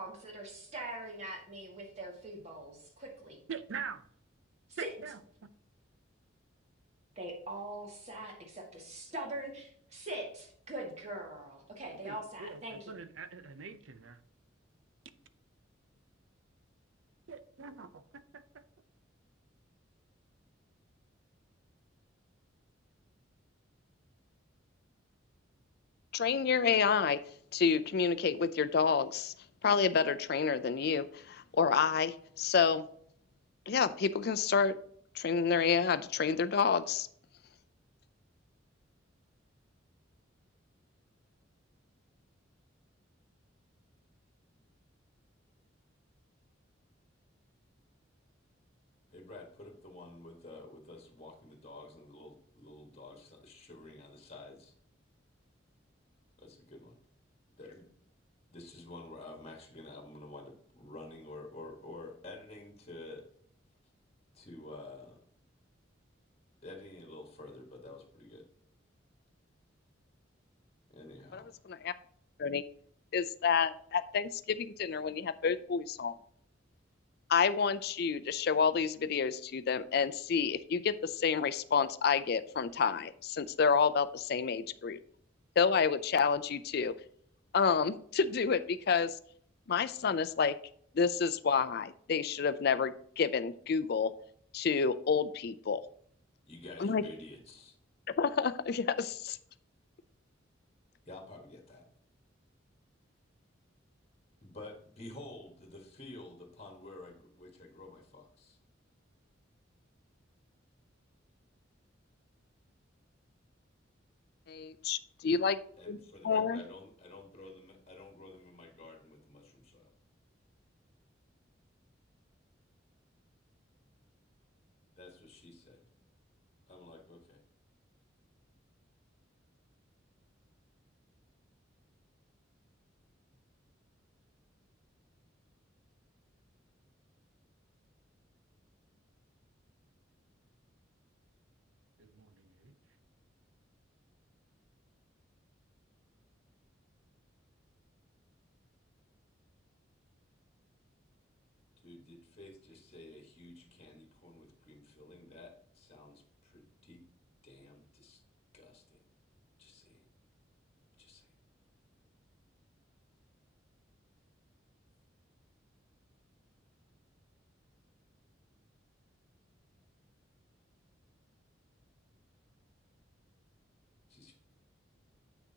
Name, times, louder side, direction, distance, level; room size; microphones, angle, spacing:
voice 1, 0.0-3.4 4.7-4.9 7.2-12.9, right 1 dB, 35° right, 1.9 m, -42 dB
voice 2, 3.5-4.0 4.8-5.2 12.0-14.2 17.3-18.6 142.0-142.7, right 6 dB, 85° right, 0.6 m, -44 dB
voice 3, 26.1-27.2 27.5-29.3 29.6-32.8 33.7-34.8 35.1-37.1 71.3-71.9 72.4-72.6 73.1-76.1 77.3-85.0 85.6-86.9 87.5-89.1 89.7-90.6 90.9-94.1 94.5-95.8 96.8-97.0 98.2-99.4 114.5-115.6 115.9-116.0 116.2-116.6, left 6 dB, 55° left, 0.4 m, -29 dB
voice 4, 49.1-54.7 56.4-56.9 57.5-57.9 58.5-63.2 64.3-65.2 66.6-68.4 70.9-71.5 96.5-97.7 101.1-101.8 104.4-108.6 115.8-119.9 125.0-125.8 126.7-127.4 151.8-157.0 157.4-158.2 158.5-159.0 159.6-160.0 161.0-161.2 174.1-174.3, left 2 dB, 30° left, 1.5 m, -50 dB
8.1 x 6.0 x 2.8 m
head